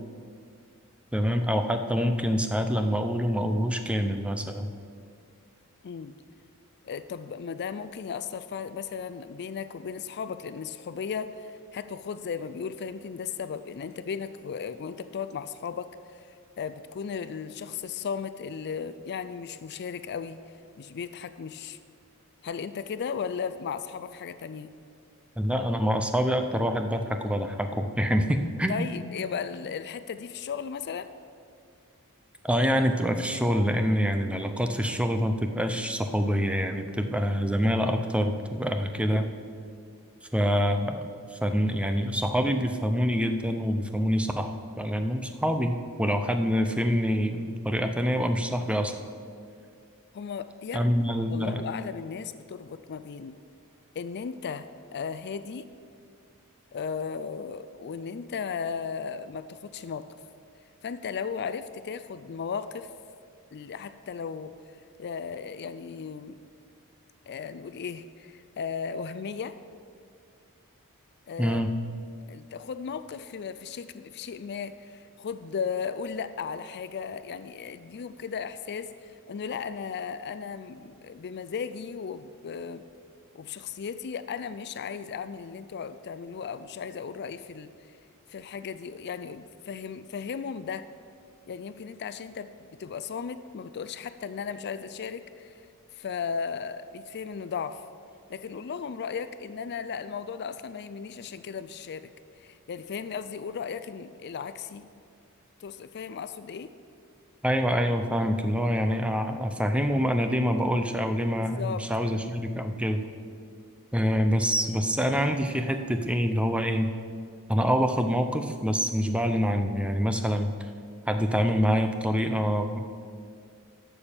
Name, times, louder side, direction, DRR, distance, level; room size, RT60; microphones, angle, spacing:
voice 1, 1.1-4.7 25.4-28.9 32.4-39.3 40.3-41.0 41.3-48.9 50.7-51.6 71.4-71.7 107.4-113.1 113.9-116.9 117.5-120.6 121.1-122.8, equal, 5° right, 6 dB, 0.6 m, -26 dB
voice 2, 6.8-20.4 20.8-21.8 22.4-24.7 28.7-31.1 50.1-53.4 53.9-55.7 56.7-60.1 60.8-62.9 63.5-64.6 65.0-66.4 67.3-69.6 71.3-71.6 72.3-82.8 83.3-88.0 88.3-90.9 91.5-95.6 95.9-97.8 98.3-102.1 102.4-104.9 105.6-106.7 111.4-112.3, left 6 dB, 50° left, 12 dB, 0.4 m, -36 dB
11.5 x 6.9 x 7.1 m, 2.2 s
head